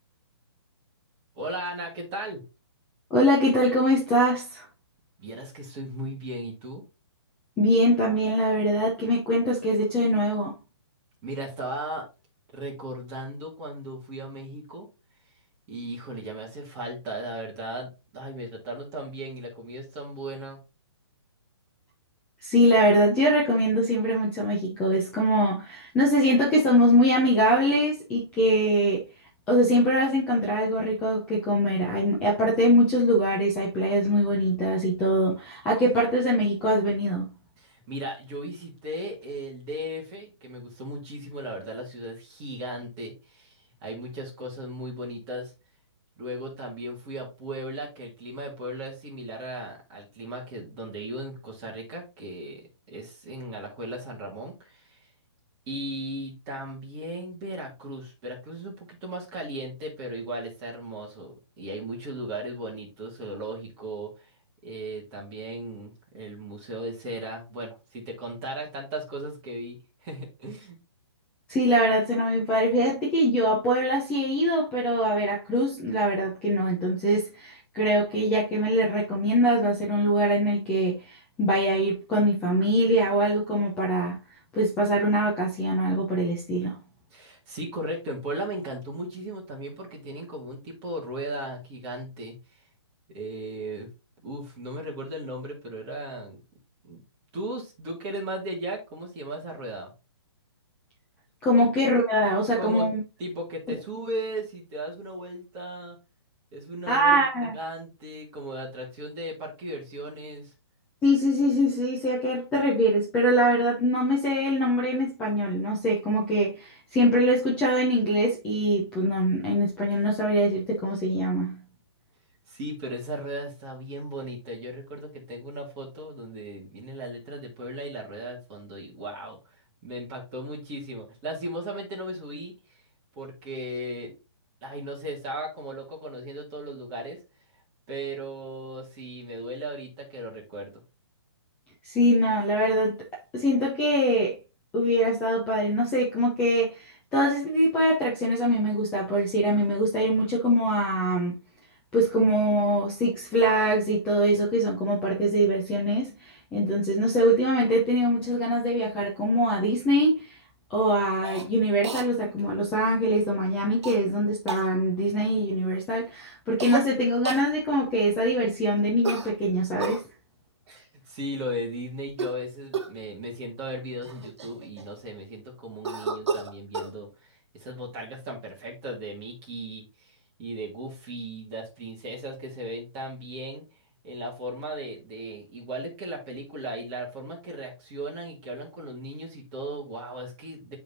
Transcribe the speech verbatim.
Hola Ana, ¿qué tal? Hola, ¿qué tal? ¿Cómo estás? Vieras que estoy muy bien, ¿y tú? Bien, también, la verdad. ¿Qué me cuentas que has hecho de nuevo? Mira, estaba recordando cuando fui a México y híjole, ya me hace falta, la verdad. Ay, me trataron tan bien y la comida es tan buena. Sí, la verdad, yo recomiendo siempre mucho México. Es como, no sé, siento que somos muy amigables y que, o sea, siempre vas a encontrar algo rico que comer. Hay, aparte de muchos lugares, hay playas muy bonitas y todo. ¿A qué partes de México has venido? Mira, yo visité el D F, que me gustó muchísimo, la verdad la ciudad es gigante, hay muchas cosas muy bonitas. Luego también fui a Puebla, que el clima de Puebla es similar a- al clima que donde vivo en Costa Rica, que es en Alajuela, San Ramón. Y también Veracruz. Veracruz es un poquito más caliente, pero igual está hermoso. Y hay muchos lugares bonitos, zoológico, eh, también el Museo de Cera. Bueno, si te contara tantas cosas que vi. Sí, la verdad suena muy padre. Fíjate que yo a Puebla sí he ido, pero a Veracruz, la verdad que no. Entonces, creo que ya que me le recomiendas, va a ser un lugar en el que vaya a ir con mi familia o algo como para, pues, pasar una vacación o algo por el estilo. Sí, correcto. En Puebla me encantó muchísimo también porque tienen como un tipo de rueda gigante. Eh, uf, no me recuerdo el nombre, pero era... Tú, tú que eres más de allá, ¿cómo se llama esa rueda? Como que rueda, o sea, como... Como tipo que te subes y te das una vuelta. Es una rueda Ah, gigante, como de atracción de parque de diversiones. sí, sí, sí, sí, sí, sé a qué te refieres, pero la verdad no me sé el nombre en español, no sé, como que siempre lo he escuchado en inglés y pues no, en español no sabría decirte cómo se llama. Sí, pero esa rueda está bien bonita. Yo recuerdo que tengo una foto donde vienen las letras de Puebla y la rueda al fondo y wow, me impactó muchísimo. Lastimosamente no me subí porque, ay, no sé, estaba como loco conociendo todos los lugares, pero sí, me duele ahorita que lo recuerdo. Sí, no, la verdad, siento que hubiera estado padre, no sé, como que todo ese tipo de atracciones a mí me gusta, por decir, a mí me gusta ir mucho como a, pues como Six Flags y todo eso, que son como parques de diversiones, entonces, no sé, últimamente he tenido muchas ganas de viajar como a Disney o a Universal, o sea, como a Los Ángeles o Miami, que es donde están Disney y Universal, porque no sé, tengo ganas de como que esa diversión de niños pequeños, ¿sabes? Sí, lo de Disney, yo a veces me, me siento a ver videos en YouTube y no sé, me siento como un niño también viendo esas botargas tan perfectas de Mickey y de Goofy, las princesas que se ven tan bien en la forma de, de igual que la película y la forma que reaccionan y que hablan con los niños y todo, wow, es que de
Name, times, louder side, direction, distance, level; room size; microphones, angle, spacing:
voice 1, 1.4-2.4 5.2-6.8 11.2-12.1 12.5-14.9 15.7-20.6 37.6-43.6 43.8-45.5 46.2-55.0 55.7-64.3 64.6-70.8 87.1-92.4 93.1-93.9 94.2-96.4 96.8-97.0 97.3-99.9 102.6-102.9 103.2-106.0 106.5-107.3 107.5-110.5 122.5-129.4 129.8-132.8 133.2-134.2 134.6-137.2 137.9-140.7 170.7-183.6 184.0-190.8, right 1 dB, 15° right, 1.8 m, -36 dB
voice 2, 3.1-4.7 7.6-10.6 22.4-29.0 29.5-37.3 71.5-84.2 84.5-86.8 101.4-103.0 106.9-107.5 111.0-121.6 141.8-143.0 143.3-144.4 144.7-151.3 151.9-160.4 160.7-170.0, equal, 10° left, 0.7 m, -23 dB
Cough, 161.2-161.5 161.8-162.1 163.8-164.0 164.5-164.7 166.6-166.9 167.3-167.5 169.0-170.0 172.1-172.4 172.7-173.0 173.7-173.8 174.0-175.0 175.8-176.9, right 4 dB, 75° right, 1.2 m, -31 dB
10.5 x 3.6 x 2.7 m
hypercardioid pair, 175°, 14 cm